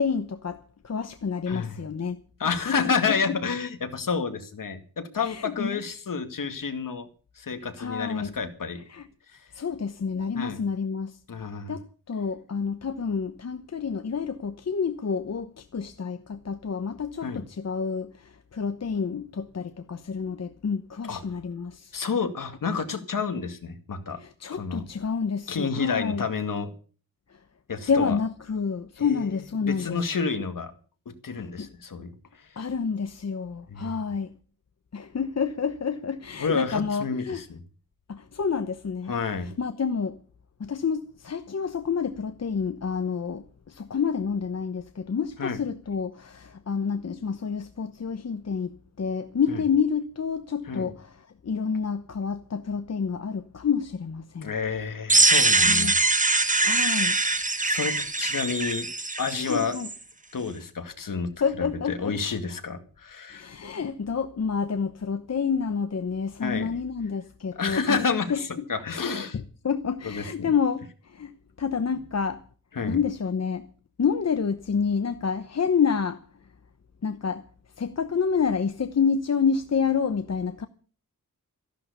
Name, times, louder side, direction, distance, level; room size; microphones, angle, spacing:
voice 1, 0.0-2.2 2.4-3.4 5.2-5.8 7.8-8.3 8.9-9.0 9.5-11.2 11.7-22.0 24.2-26.3 27.3-27.4 27.9-30.0 31.3-31.7 32.6-34.4 34.9-37.4 38.1-39.2 39.4-40.2 40.6-54.5 55.6-56.0 56.6-57.2 59.5-59.9 61.4-62.1 63.3-68.0 68.3-68.4 69.6-72.4 72.9-73.7 74.0-76.2 77.0-77.5 77.8-80.7, left 6 dB, 45° left, 0.9 m, -28 dB
voice 2, 1.5-1.8 2.4-7.1 7.4-8.8 9.3-9.5 10.3-10.6 11.3-11.8 17.2-17.4 21.1-21.2 21.9-24.2 24.5-24.9 25.5-26.7 27.7-28.2 29.0-30.7 31.1-32.1 32.4-32.5 33.7-34.0 36.4-37.6 39.1-39.5 45.4-45.6 49.5-49.6 50.7-50.9 54.4-56.0 56.3-56.5 57.6-58.9 59.2-59.8 60.3-61.3 61.6-63.5 66.4-66.7 67.6-69.4 70.0-70.5 72.7-73.0, left 5 dB, 65° left, 2.2 m, -30 dB
sound 1, 55.1-59.9, right 3 dB, 20° right, 1.3 m, -22 dB
14.0 x 11.5 x 6.9 m
wide cardioid pair, 125°, 35 cm